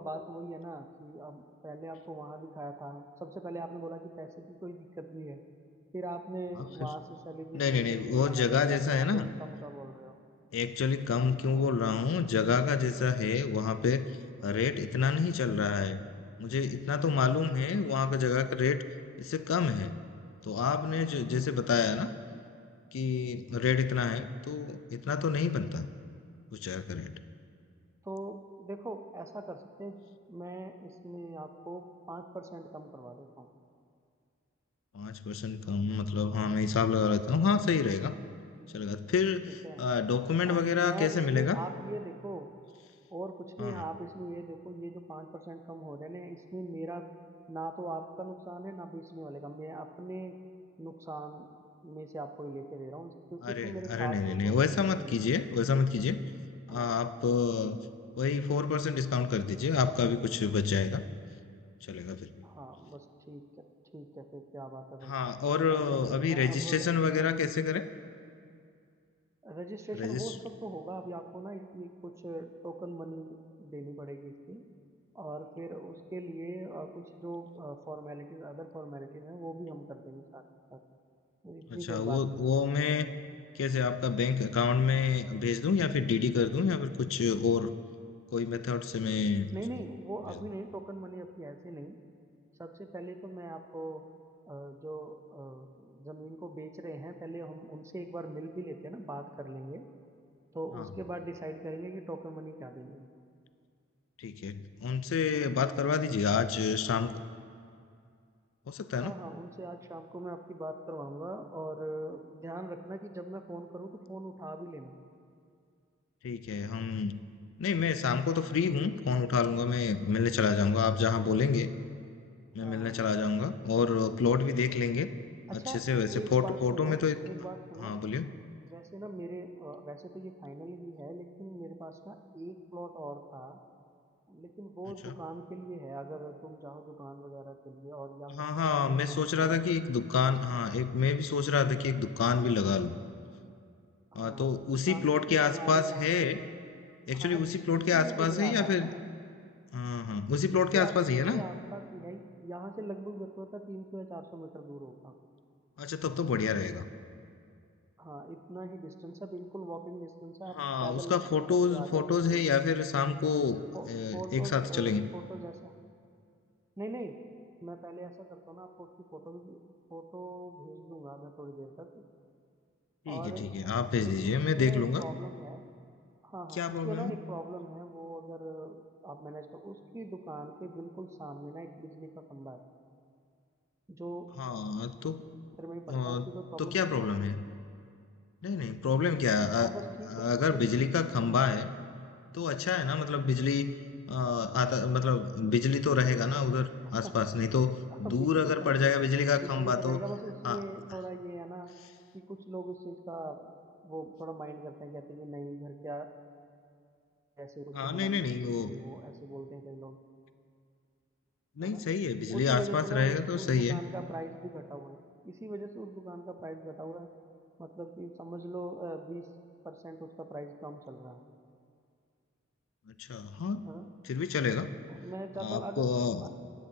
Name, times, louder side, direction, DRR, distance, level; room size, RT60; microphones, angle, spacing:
voice 1, 0.0-5.4 5.9-10.2 11.5-11.8 28.0-33.5 39.5-39.8 40.5-42.5 43.1-47.1 47.5-50.4 50.8-51.6 51.8-55.2 56.7-57.0 62.4-65.1 65.7-66.9 67.2-67.5 69.4-74.6 75.1-80.4 80.7-80.8 81.4-82.5 89.5-92.0 92.6-94.1 94.5-99.9 100.5-103.1 109.0-114.9 120.2-120.5 121.2-121.5 122.6-123.1 125.5-128.0 128.6-133.6 134.3-139.5 144.1-146.3 147.1-149.0 150.5-155.1 158.0-162.4 163.7-165.7 166.8-167.2 167.6-169.6 169.9-172.0 173.1-175.7 176.2-182.6 183.9-184.3 185.6-187.1 189.5-190.6 197.0-197.3 198.0-198.9 199.3-201.7 202.1-203.5 203.8-206.1 207.4-210.0 211.6-211.9 212.3-215.0 215.2-217.1 217.6-219.3 219.6-221.2 223.6-223.9 224.9-225.9 226.2-226.3, right 1 dB, 15° right, 7 dB, 0.4 m, -42 dB
voice 2, 7.5-9.3 10.5-14.1 14.4-16.0 16.4-18.8 19.2-19.9 20.4-22.1 22.9-25.9 26.5-27.1 34.9-38.2 38.7-41.6 43.6-43.8 53.4-56.2 56.7-57.8 58.2-61.0 61.9-62.3 65.1-67.9 70.0-70.2 81.8-83.1 83.6-87.7 88.3-89.5 100.8-100.9 104.2-107.1 108.7-109.1 116.2-117.2 117.6-121.7 122.5-125.1 125.5-127.2 127.8-128.3 135.0-135.1 138.3-143.0 144.2-146.4 147.1-148.9 149.7-151.4 155.8-156.8 160.6-165.1 173.1-175.0 176.6-177.1 184.4-185.2 185.9-186.3 186.6-187.4 188.4-189.7 190.1-191.7 192.3-193.7 194.1-200.0 200.4-200.6 207.7-208.7 211.6-213.8 222.9-223.6 224.1-224.7 225.4-226.3, left 6 dB, 80° left, 13 dB, 0.4 m, -29 dB
15.5 x 10.0 x 2.7 m, 2.3 s
head